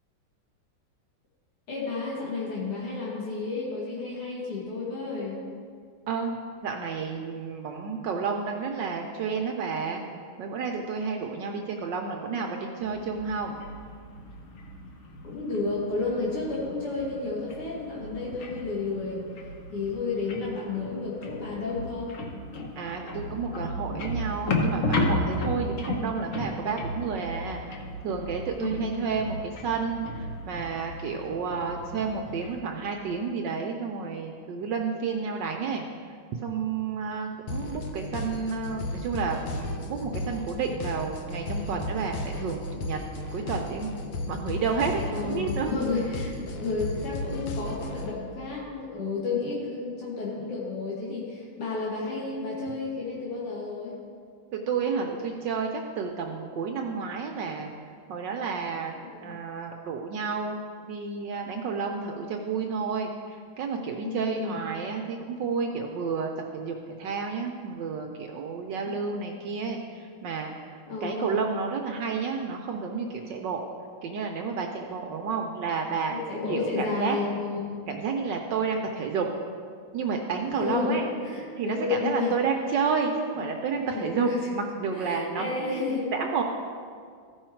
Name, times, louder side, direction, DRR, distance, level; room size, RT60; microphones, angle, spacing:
voice 1, 1.7-5.4 15.2-19.2 19.7-22.1 28.6-29.0 45.1-54.0 59.0-59.4 64.0-64.6 68.8-69.0 70.9-71.4 75.3-75.4 76.1-77.8 80.6-82.4 83.4-83.5 83.9-84.5 84.9-86.1, left 3 dB, 85° left, -5 dB, 2.6 m, -31 dB
voice 2, 6.6-10.0 10.4-13.6 22.8-36.2 36.4-43.9 44.3-45.7 54.5-55.7 56.0-57.7 58.1-58.9 59.2-70.5 71.0-73.6 74.0-76.1 76.5-77.2 77.9-79.3 79.9-81.0 81.6-85.8 86.1-86.4, right 5 dB, 70° right, 2 dB, 1.1 m, -31 dB
sound 1, 12.8-32.6, left 1 dB, 50° left, 1.0 m, -35 dB
sound 2, 37.5-48.1, left 2 dB, 70° left, 1.5 m, -35 dB
15.0 x 5.5 x 4.5 m, 2.1 s
omnidirectional pair, 2.4 m